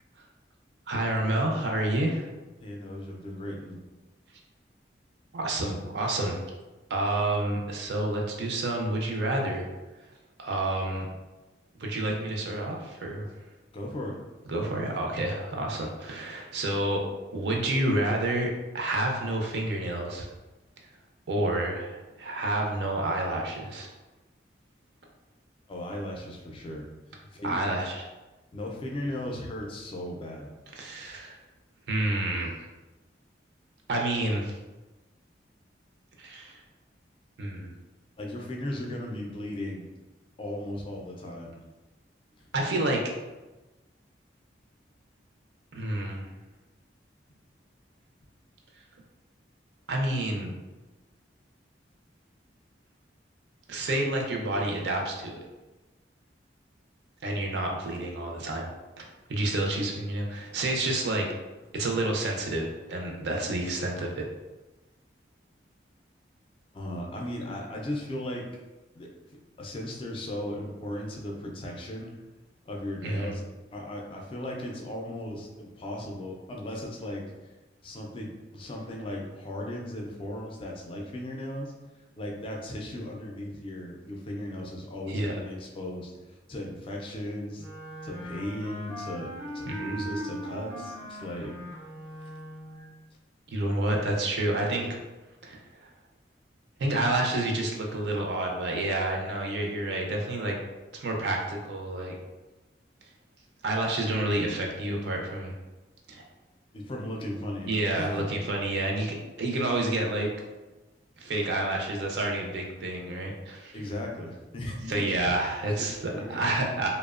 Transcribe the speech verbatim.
Hi, Armel. How are you? You know, those are the great. Awesome. Awesome. Um, so let's do some would you rather. Um, would you like me to start off or Go for it. go for it? Okay, awesome. So, would you rather have no fingernails or have no eyelashes? Oh, eyelashes for sure. Finger, Eyelash. no fingernails hurt so bad. Hmm. I mean, hmm. Like your fingers are gonna be bleeding almost all the time. I feel like, hmm. I mean, say like your body adapts to it and you're not bleeding all the time. Would you still choose fingernail? Say it's just like it's a little sensitive, and that's the extent of it. Uh, I mean, I, I just feel like th- since they're so important to the protection of your Hmm. nails, I, I, I feel like it's almost impossible unless it's like something something like hardens and forms that's like fingernails. Like that tissue underneath your your fingernails is always going to Yeah. be exposed to infections, to pain, to to bruises, to cuts. It's like You know what? That's true. I think I think eyelashes you just look a little odd, but yeah, no, you're you're right. Definitely like it's more practical. Like eyelashes don't really affect you apart from from looking funny. yeah, looking funny. Yeah, and you can you can always get like fake eyelashes. That's already a big thing, right? Exactly. So yeah, it's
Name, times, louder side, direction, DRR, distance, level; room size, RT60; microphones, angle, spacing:
voice 1, 0.9-2.3 5.3-6.4 6.9-9.7 10.4-11.1 11.8-13.2 14.5-17.0 17.3-20.3 21.3-23.9 27.4-28.0 30.8-31.4 31.9-32.7 33.9-34.5 36.2-36.6 37.4-37.7 42.5-43.0 45.7-46.3 49.9-50.5 53.7-55.4 57.2-58.7 59.0-59.1 59.3-61.3 61.7-64.3 73.0-73.3 85.1-85.4 89.7-90.0 93.5-94.9 95.4-95.9 96.8-100.6 100.9-102.1 103.6-105.5 106.1-106.2 107.6-110.3 111.2-113.8 114.9-116.9, right 1 dB, 65° right, 0 dB, 0.4 m, -29 dB
voice 2, 2.6-3.8 13.7-14.2 25.7-26.9 27.3-27.6 28.5-30.5 38.2-39.9 40.4-41.6 66.7-68.5 68.9-69.1 69.6-72.2 72.6-73.4 73.7-77.5 77.8-81.7 82.2-87.7 88.0-91.5 92.2-92.3 106.7-108.4 113.7-115.3 115.8-116.3, left 1 dB, 30° left, 0 dB, 0.3 m, -36 dB
Wind instrument woodwind instrument, 87.6-92.9, equal, 85° right, 0.8 m, -39 dB
2.7 x 2.0 x 2.4 m, 1.1 s
head